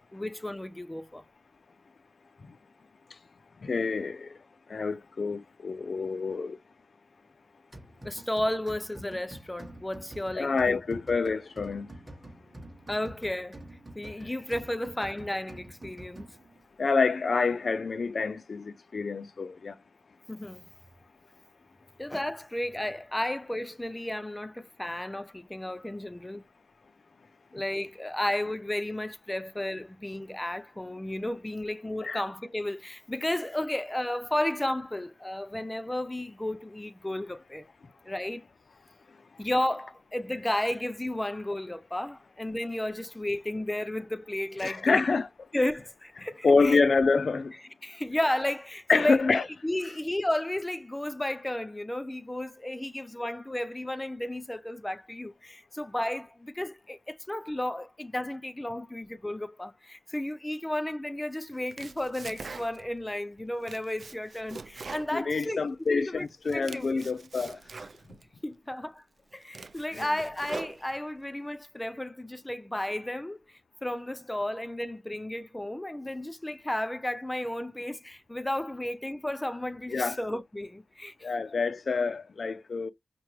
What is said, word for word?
Which one would you go for? Okay, I would go for. A stall versus a restaurant. What's your like I two? prefer restaurant. Okay. So you you prefer the fine dining experience. Yeah, like I had many times this experience, so yeah. Mhm. Yeah, that's great. I I personally am not a fan of eating out in general. Like I would very much prefer being at home, you know, being like more comfortable. Because okay, uh, for example, uh, whenever we go to eat golgappe, right? Your the guy gives you one golgappa, and then you're just waiting there with the plate like this. Pour me another one. Yeah, like so like he he always like goes by turn, you know, he goes he gives one to everyone and then he circles back to you. So by because it, it's not long, it doesn't take long to eat a golgappa, so you eat one and then you're just waiting for the next one in line, you know, whenever it's your turn, and You that just need like some makes it a bit patience to have repetitive. Golgappa. Yeah, like I, I I would very much prefer to just like buy them from the stall and then bring it home and then just like have it at my own pace without waiting for someone to just Yeah, serve me. yeah, that's uh, like uh,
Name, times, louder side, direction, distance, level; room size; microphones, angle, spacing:
voice 1, 0.1-1.2 8.0-11.0 12.9-13.6 13.9-16.3 20.3-20.7 22.0-26.4 27.5-37.7 38.0-38.4 39.4-45.0 45.5-46.8 47.8-65.6 65.9-66.3 66.5-67.0 68.4-69.0 69.3-81.6, left 1 dB, 15° left, 0.6 m, -33 dB
voice 2, 3.6-4.4 4.7-6.6 10.3-11.9 16.8-19.8 32.0-32.2 44.6-45.3 46.4-47.5 48.9-49.4 65.1-67.6 70.0-70.1 79.9-80.2 81.2-82.9, left 4 dB, 60° left, 0.4 m, -27 dB
sound 1, 7.7-16.6, right 1 dB, 15° right, 2.1 m, -47 dB
Domestic sounds home sounds, 61.5-63.0 63.4-65.9 66.3-68.3 68.8-68.9 69.3-71.3, right 4 dB, 55° right, 0.4 m, -44 dB
5.8 x 2.1 x 3.1 m
cardioid pair, 65°, 0 cm